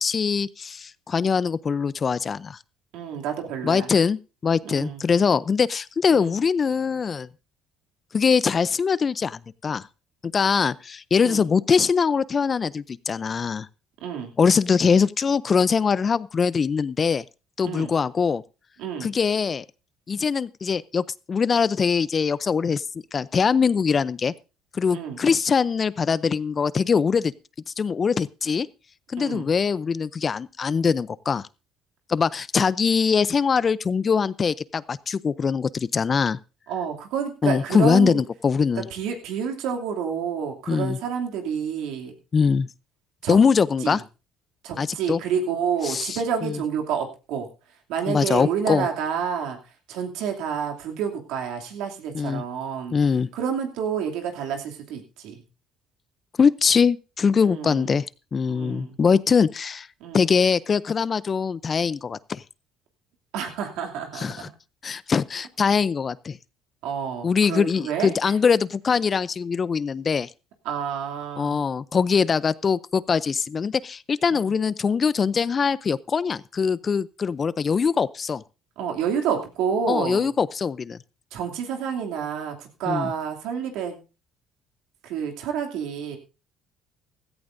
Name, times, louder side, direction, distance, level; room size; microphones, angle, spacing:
voice 1, 0.0-2.6 3.6-7.3 8.1-9.9 10.2-13.7 14.4-17.2 17.6-18.4 19.0-19.6 20.1-22.8 23.1-24.3 24.7-27.3 27.8-28.7 29.1-31.4 32.1-36.4 37.4-38.9 40.7-41.0 42.3-42.7 43.3-44.0 44.8-45.2 45.8-46.6 48.1-48.9 52.1-52.4 52.9-53.3 56.4-58.1 58.3-59.9 60.1-62.4 64.1-64.5 64.8-66.4 67.2-70.3 71.4-78.4 79.9-81.0 82.9-83.1, left 6 dB, 35° left, 0.5 m, -22 dB
voice 2, 2.9-3.9 4.6-5.0 6.1-6.4 11.2-11.4 14.0-14.3 17.6-17.9 18.8-19.1 24.9-25.2 29.2-29.5 36.7-38.2 38.8-42.1 43.2-43.4 43.8-44.0 44.6-47.5 47.9-49.6 49.9-53.0 53.3-55.4 57.4-57.9 58.5-59.0 60.0-60.2 63.3-64.5 66.8-68.1 70.6-71.6 74.3-74.5 78.8-80.3 81.3-84.0 85.0-86.2, right 7 dB, 80° right, 2.7 m, -29 dB
16.0 x 14.5 x 2.6 m
supercardioid pair, 90°, 0 cm